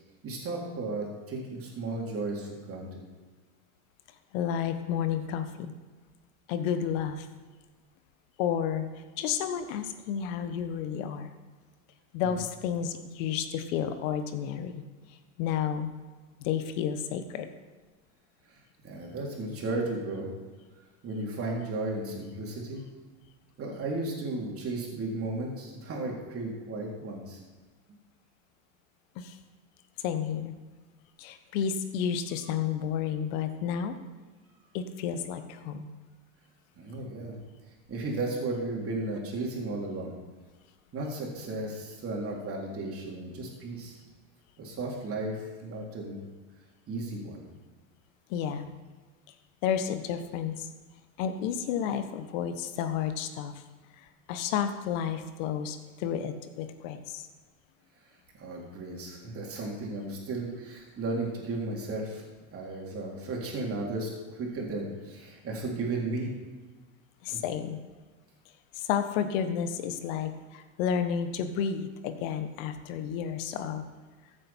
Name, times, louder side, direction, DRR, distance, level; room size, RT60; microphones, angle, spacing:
voice 1, 0.2-3.0 12.2-12.3 18.5-20.3 21.0-22.8 23.6-27.4 36.8-37.4 37.9-40.2 40.9-44.0 44.6-46.2 46.9-47.5 58.4-62.2 62.5-66.3, right 2 dB, 30° right, -2 dB, 3.5 m, -34 dB
voice 2, 4.3-5.7 6.5-7.3 8.4-8.9 9.2-11.3 12.1-14.8 15.4-15.9 16.4-17.5 29.1-29.4 30.0-30.6 31.2-34.0 34.7-35.9 48.3-48.7 49.6-50.7 51.2-53.5 54.0-57.2 67.2-67.8 68.7-73.9, left 8 dB, 60° left, 9 dB, 1.3 m, -31 dB
14.5 x 8.4 x 4.5 m, 1.3 s
supercardioid pair, 110°, 43 cm